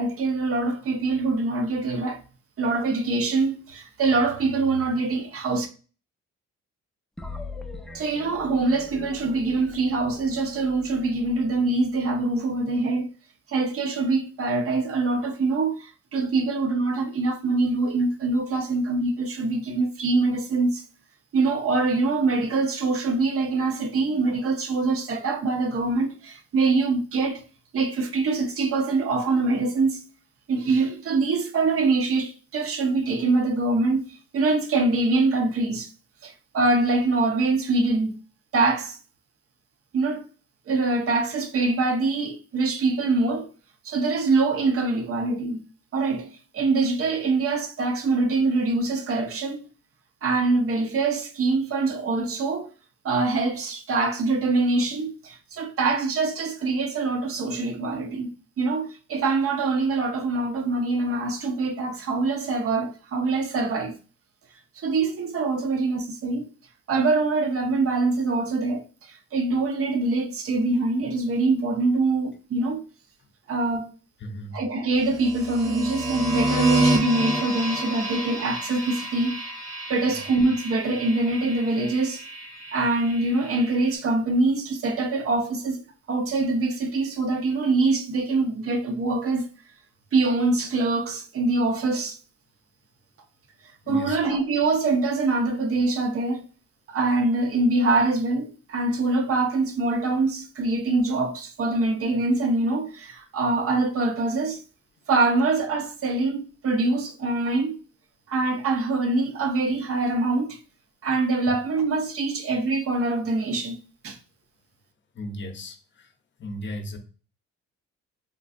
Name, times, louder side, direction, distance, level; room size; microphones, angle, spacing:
voice 1, 0.0-2.2 2.6-5.7 7.9-13.1 13.5-20.8 21.3-27.4 27.7-30.1 30.5-35.9 36.2-38.1 38.5-39.0 39.9-40.3 40.7-43.5 43.8-45.7 45.9-49.7 50.2-52.7 53.0-58.3 58.6-64.0 64.8-66.5 66.9-72.8 73.5-73.9 74.5-79.4 79.9-82.2 82.7-85.8 86.1-89.5 90.1-92.2 93.9-96.5 96.9-104.6 105.1-107.8 108.3-110.6 111.0-113.8 114.0-114.2, right 3 dB, 50° right, 0.7 m, -24 dB
sound 1, 7.2-11.9, left 3 dB, ahead, 0.3 m, -41 dB
voice 2, 74.2-74.6 80.1-80.3 93.8-94.2 115.1-116.1 116.4-117.0, equal, 40° left, 0.7 m, -36 dB
sound 2, 75.1-83.9, right 1 dB, 20° right, 0.9 m, -28 dB
3.7 x 2.3 x 2.5 m
cardioid pair, 90°, 30 cm